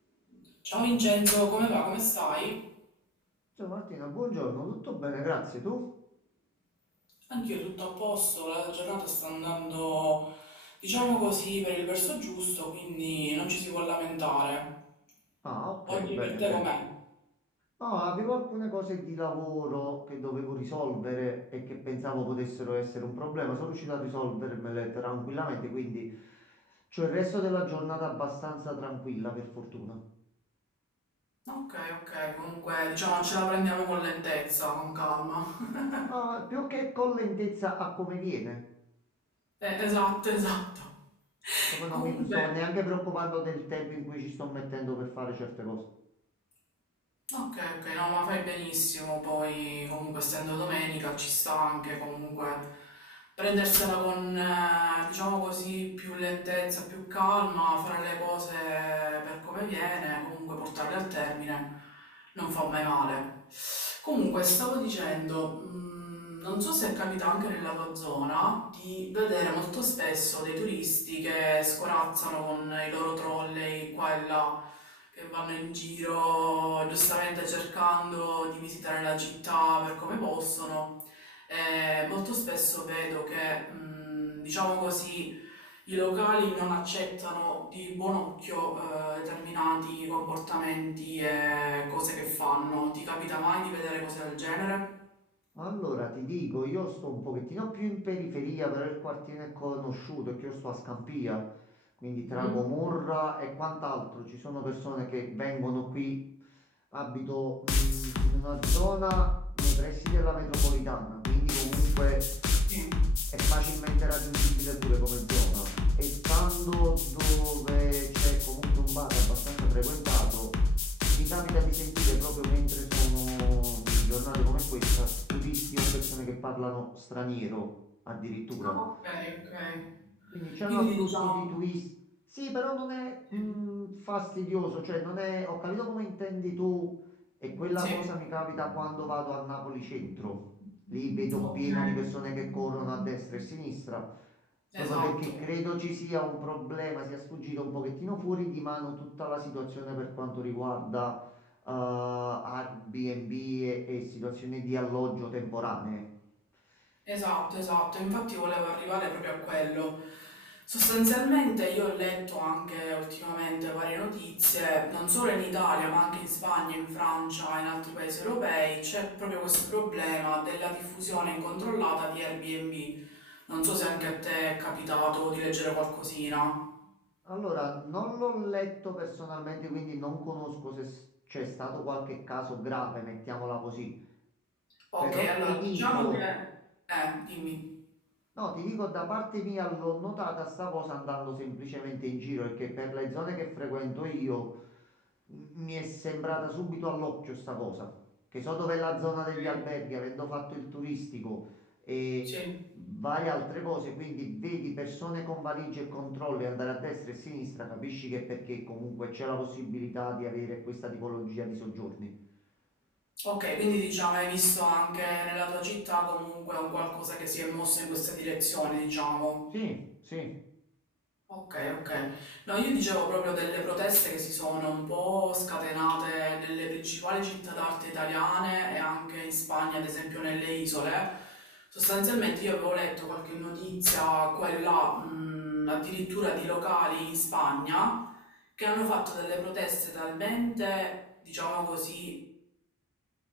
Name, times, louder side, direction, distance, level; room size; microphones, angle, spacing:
voice 1, 0.3-2.7 7.3-14.8 15.9-16.8 31.5-36.1 39.6-40.9 41.4-42.5 47.3-95.0 102.2-102.6 112.7-113.1 128.6-129.9 130.2-131.5 133.3-133.5 137.4-138.0 138.7-139.1 140.0-140.3 140.9-143.1 143.3-143.4 144.7-145.4 157.1-176.7 184.9-186.4 186.9-187.7 199.4-199.5 202.2-202.5 213.2-219.5 221.3-238.2 238.6-242.2, equal, 45° left, 1.5 m, -31 dB
voice 2, 3.6-5.8 15.4-16.6 17.8-26.6 26.9-30.0 36.1-38.6 41.7-45.8 95.5-101.4 102.0-106.2 106.9-109.3 109.5-112.2 113.3-120.5 121.1-127.7 128.1-128.8 130.3-131.9 132.3-136.9 137.4-140.4 140.9-144.0 144.8-151.2 151.6-156.0 177.3-181.0 181.3-183.9 185.0-186.2 188.4-194.5 195.3-197.9 198.3-201.4 201.9-202.3 202.7-212.1 219.5-219.8 220.0-220.3, left 1 dB, 10° left, 0.6 m, -35 dB
sound 1, 107.7-110.8 111.2-126.2, left 2 dB, 65° left, 0.5 m, -26 dB
3.6 x 3.4 x 2.9 m
head